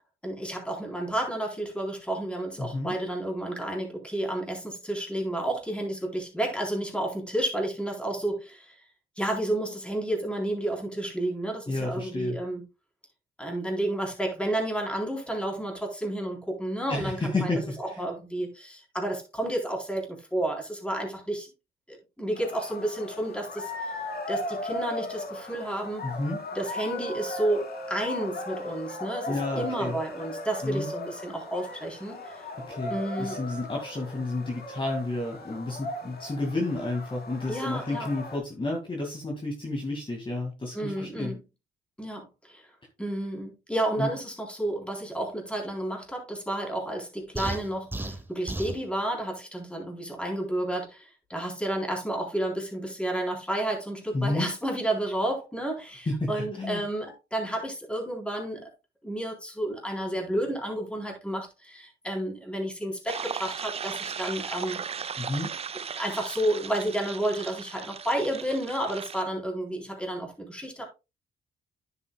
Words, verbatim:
Und ich habe auch mit meinem Partner da viel drüber gesprochen. Wir haben uns auch Mhm. beide dann irgendwann geeinigt: „Okay, am Essenstisch legen wir auch die Handys wirklich weg.“ Also, nicht mal auf'n Tisch, weil ich finde das auch so ja, wieso muss das Handy jetzt immer neben dir aufm Tisch liegen, ne? Das ist Ja, ja irgendwie, verstehe. ähm ähm, dann legen wir's weg. Wenn dann jemand anruft, dann laufen wir trotzdem hin und gucken, ne? Und dann kann's sein, dass es auch mal irgendwie aber das kommt jetzt auch selten vor. Es ist aber einfach nicht äh, mir geht's auch so 'n bisschen drum, dass das dass die Kinder nicht das Gefühl haben, Mhm. das Handy ist so eins mit uns, ne? Es ist Ja, immer okay. bei uns. Das will ich so Mhm. 'n bisschen auch aufbrechen. Okay, Hm bisschen diesen Abstand von diesem Digitalen wieder 'n bisschen zu gewinnen einfach und das dann auch Ja, den ja. Kindern vorzu na, okay, das ist natürlich ziemlich wichtig, ja. Das kann ich Mhm, verstehen. mhm. Ja. Hm, ja, und dann Mhm. ist es noch so, was ich auch 'ne Zeit lang gemacht habe, das war halt auch, als die Kleine noch wirklich Baby war, da hat sich das dann irgendwie so eingebürgert. Da hast du ja dann erst mal auch wieder 'n bisschen bist du ja deiner Freiheit so 'n Stück weit Mhm. erst mal wieder beraubt, ne? Und, ähm, dann habe ich's irgendwann mir zu einer sehr blöden Angewohnheit gemacht, ähm, wenn ich sie ins Bett gebracht habe, dass ich dann, ähm, Mhm. einfach so weil sie gerne wollte, dass ich halt noch bei ihr bin, ne? Aber das war dann irgendwie ich habe ihr dann oft 'ne Geschichte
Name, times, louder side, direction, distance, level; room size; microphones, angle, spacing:
voice 1, 0.2-8.8 9.2-12.6 13.4-21.5 21.9-24.0 24.3-26.1 26.5-32.5 32.9-33.4 37.5-38.1 40.7-41.4 42.0-42.7 43.0-58.7 59.0-64.8 65.9-70.8, right 1 dB, 5° left, 3.7 m, -31 dB
voice 2, 2.6-2.9 11.7-12.4 16.9-18.0 26.0-26.4 29.3-29.9 30.6-30.9 32.7-41.3 44.0-44.1 54.1-54.5 56.1-56.8 65.2-65.5, left 2 dB, 25° left, 2.2 m, -31 dB
sound 1, 22.3-38.4, left 1 dB, 50° left, 2.4 m, -37 dB
sound 2, 47.4-48.8, right 2 dB, 10° right, 0.9 m, -34 dB
sound 3, 63.1-69.2, right 7 dB, 30° right, 0.4 m, -37 dB
9.9 x 8.1 x 2.3 m
cardioid pair, 90°, 20 cm